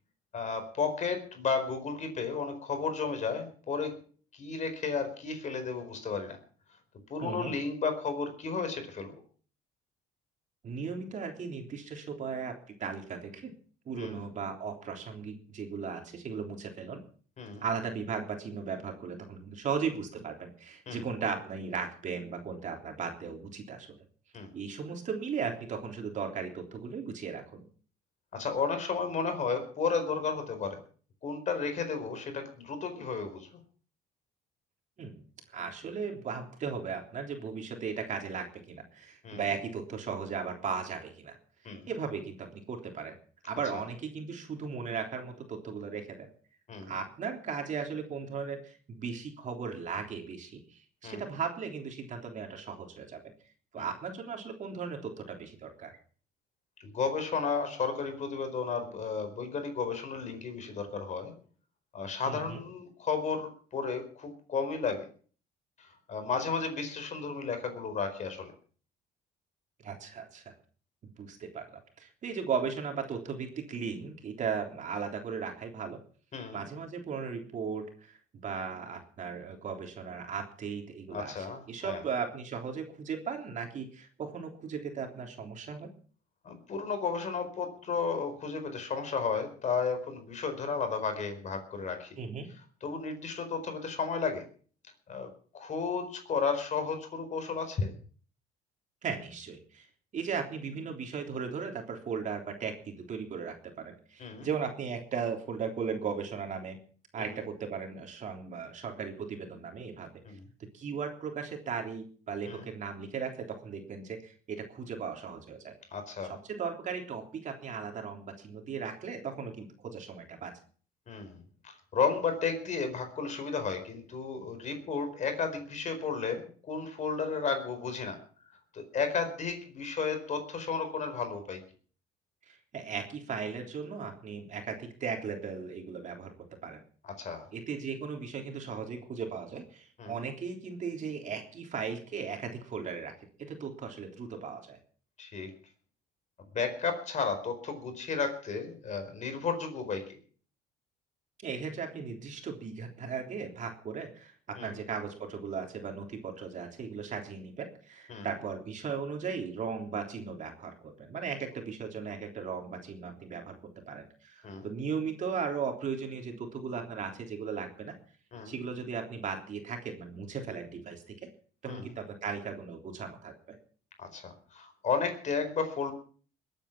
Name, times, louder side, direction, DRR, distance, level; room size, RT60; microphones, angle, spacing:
voice 1, 0.3-4.0 4.3-6.4 7.1-9.2 14.0-14.2 17.4-17.6 20.9-21.0 24.3-24.5 28.3-30.8 31.2-33.5 39.2-39.4 41.6-41.9 43.7-43.8 46.7-46.9 51.0-51.3 53.8-53.9 56.8-61.3 61.9-65.1 65.8-68.5 76.3-76.6 81.1-82.0 86.4-92.2 92.8-94.4 95.1-95.3 95.5-97.9 104.2-104.5 107.2-107.4 110.2-110.4 112.4-112.7 115.9-116.3 121.1-128.2 128.7-131.6 137.0-137.5 140.0-140.2 145.2-145.5 146.5-150.2 154.6-154.8 158.1-158.3 164.4-164.7 168.3-168.5 171.7-171.9 174.0-175.9, left 5 dB, 45° left, 7 dB, 4.6 m, -33 dB
voice 2, 7.2-7.5 10.6-13.5 13.9-17.0 17.6-24.0 24.5-27.6 35.0-35.2 35.5-41.4 41.9-43.2 43.4-46.3 46.9-53.2 53.7-56.0 62.2-62.6 69.8-70.5 71.0-76.0 76.5-78.2 78.4-85.9 92.2-92.5 99.0-99.9 100.1-106.8 107.1-110.1 110.6-115.8 116.2-120.6 132.5-136.4 136.6-136.8 137.5-143.1 143.4-144.8 151.4-163.6 163.9-167.9 168.5-171.0 171.6-173.6, right 6 dB, 50° right, 3 dB, 3.4 m, -37 dB
21.5 x 9.2 x 6.2 m, 0.43 s
cardioid pair, 110°, 17 cm